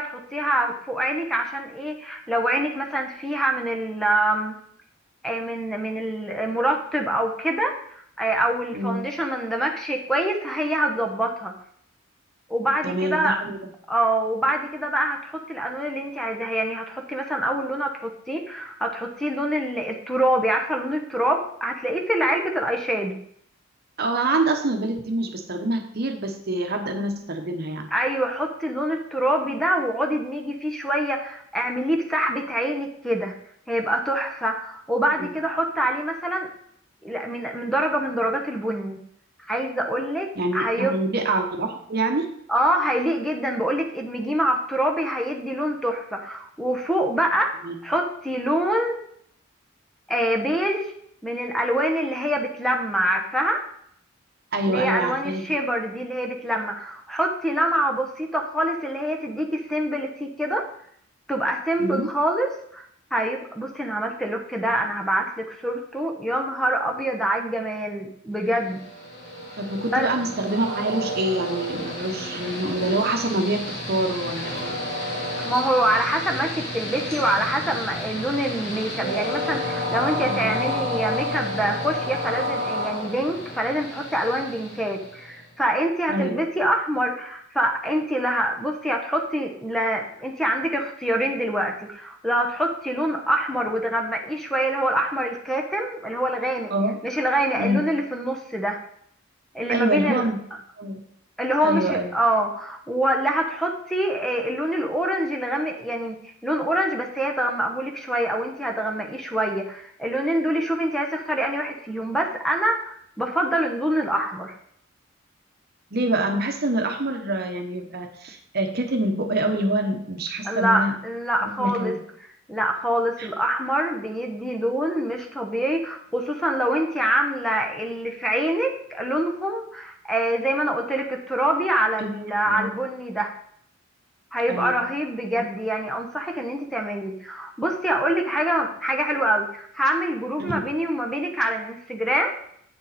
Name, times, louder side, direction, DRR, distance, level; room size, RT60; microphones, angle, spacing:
voice 1, 0.0-4.5 5.2-11.5 12.5-13.4 13.9-23.2 27.9-33.3 33.7-36.5 37.0-39.0 39.5-40.3 40.5-41.0 42.5-47.5 47.8-49.0 50.1-50.9 51.2-53.6 54.7-60.6 61.3-62.8 63.1-68.8 69.9-70.1 75.4-96.7 97.0-98.8 99.5-100.3 101.4-114.6 120.4-121.9 122.5-133.3 134.3-142.3, right 1 dB, ahead, 2 dB, 1.0 m, -25 dB
voice 2, 8.7-9.0 12.8-13.6 24.0-27.9 35.2-35.3 40.4-42.3 47.6-47.7 54.5-55.4 61.8-62.1 69.6-74.8 80.2-80.5 86.1-86.4 96.7-97.0 97.6-97.8 99.7-100.4 100.8-101.0 101.6-102.1 115.9-121.0 121.4-122.0 123.2-123.3 132.0-132.8 134.5-134.9 140.4-140.6, right 1 dB, 50° right, 5 dB, 1.1 m, -26 dB
Train, 68.6-85.4, left 1 dB, 55° left, 3.5 m, -31 dB
8.9 x 7.1 x 4.2 m, 0.66 s
head